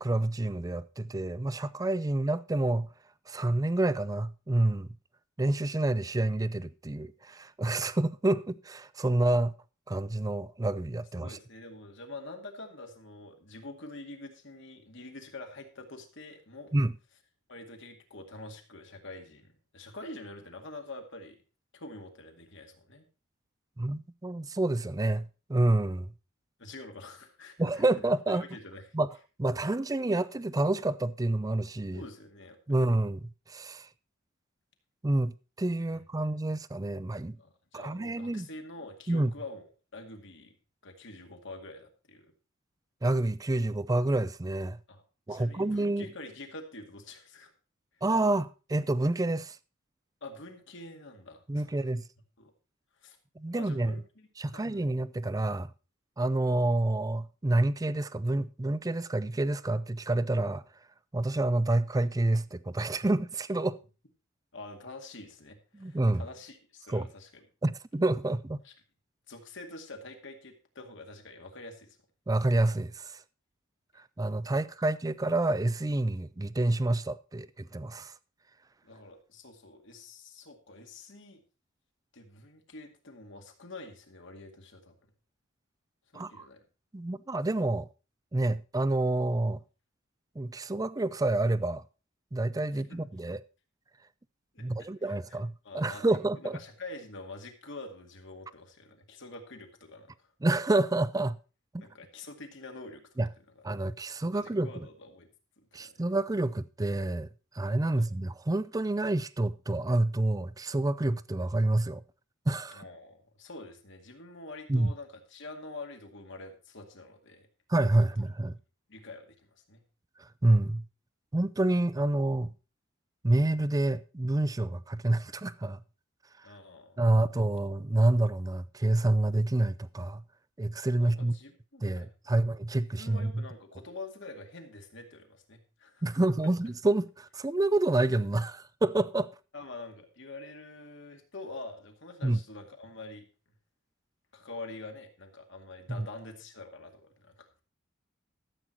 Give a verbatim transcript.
クラブチームでやってて、ま、社会人になってもさんねんぐらいかな、うん。練習しないで試合に出てるっていう、そう、そんな感じのラグビーやってました。そうですね、でも、じゃ、ま、なんだかんだその地獄の入り口に入り口から入ったとしても、うん。割と結構楽しく社会人社会人をやるってなかなかやっぱり興味持ってないとできないですもんね。うん、そうですよね。うん。あ、違うのかな。そういうわけじゃない。まま、単純にやってて楽しかったっていうのもあるし、そうですよね、やっぱうり。ん。うん、っていう感じですかね。ま、いあ、じゃあ、もう学生の記うん。憶はもうラグビーがきゅうじゅうごパーぐらいだっていう。ラグビーきゅうじゅうごパーぐらいですね。あ、ま、ちなみに文系他にか理系かっていうとどっちですか？ああ、えっと文系です。あ、文系なんだ。文系です。なるほど。あ、じゃ、でもね、文系社会人になってから、あの、何系ですか、文文系ですか、理系ですかって聞かれたら、私はあの体育会系ですって答えてるんですけど。ああ、正しいですね。うん、正しい、それはそ確かに。う。確かに。属性としては体育会系って言った方が確かに分かりやすいですもん。分かりやすいです。あの体育会系から SE に移転しましたって言ってます。だから、そうそう、S そうか、SE って文系って言っても、ま、少ないですよね、割合としては多分。そういうわあ、けじゃない。まあ、でも、ね、あの、うん、基礎学力さえあれば、大体できるんで大丈夫じゃないですか？まあ、マジックなんか社会人のマジックワードを自分は思ってますよね。基礎学力とかなんか。なんか基礎的な能力といや、かってなんか、あの基礎マジックワード学力だと思いつつって基礎感じで。学力って、あれなんはい。ですね、ほんとにない人と会うと、基礎学力って分かりますよ。ああ、そうですね。自分も割うん。となんか治安の悪いとこ生まれ育ちなので、はいはいはいはい。理解はできますね。うん。ほんとにあの、メールで文章が書けないとかああ。あ、あと、なんだろうな、計算ができないとか、エクセルのひもなんかじはい。って最後にチェック自分しないとはよくなんかか。言葉遣いが変ですねって言われますね。ほんとにそんそんなことないけどな。あ、ま、なんか言われる人は、じゃ、この人うん。はちょっとなんかあんまり関わりがね、なんかあんまりだうん。断絶してたのかなとかってなんか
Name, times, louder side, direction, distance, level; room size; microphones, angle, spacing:
voice 1, 0.0-2.9 3.3-4.9 5.4-9.5 9.9-11.4 16.7-16.9 23.8-26.1 27.6-28.4 28.9-32.0 32.7-33.9 35.0-37.4 37.7-38.5 39.1-39.3 43.0-44.8 45.3-46.1 48.0-49.6 51.5-52.0 53.4-54.0 54.4-55.7 56.2-60.6 61.1-63.8 65.7-66.2 66.9-67.1 67.6-68.6 72.3-73.2 74.2-78.1 86.1-86.5 86.9-87.9 88.3-89.6 90.4-91.8 92.3-93.4 94.6-96.5 100.4-101.4 101.7-101.9 103.2-103.3 103.6-104.9 105.7-107.3 107.5-112.0 112.5-112.8 114.7-114.9 117.7-118.6 120.2-120.8 121.3-122.5 123.2-125.8 126.4-126.5 127.0-130.2 130.6-131.3 131.8-133.4 136.0-139.3 142.2-142.4 145.9-146.1, right 2 dB, 15° right, 0.5 m, -28 dB
voice 2, 11.2-16.7 17.5-21.4 21.7-23.1 26.6-27.8 28.3-28.8 31.9-32.8 37.4-39.7 39.9-40.6 40.8-42.3 44.9-45.0 45.3-47.5 50.2-51.4 52.4-52.5 53.0-53.2 53.5-54.8 64.5-67.4 68.6-68.7 69.3-72.0 78.8-81.4 82.1-85.0 86.1-86.6 92.9-93.0 94.5-95.4 95.6-100.3 101.8-103.0 104.3-105.3 105.6-106.0 107.9-108.1 112.7-117.5 118.0-118.1 118.9-119.8 126.4-127.0 131.0-132.3 132.9-136.2 139.5-143.3 144.3-147.5, left 2 dB, 65° left, 2.2 m, -46 dB
13.0 x 8.0 x 4.5 m
head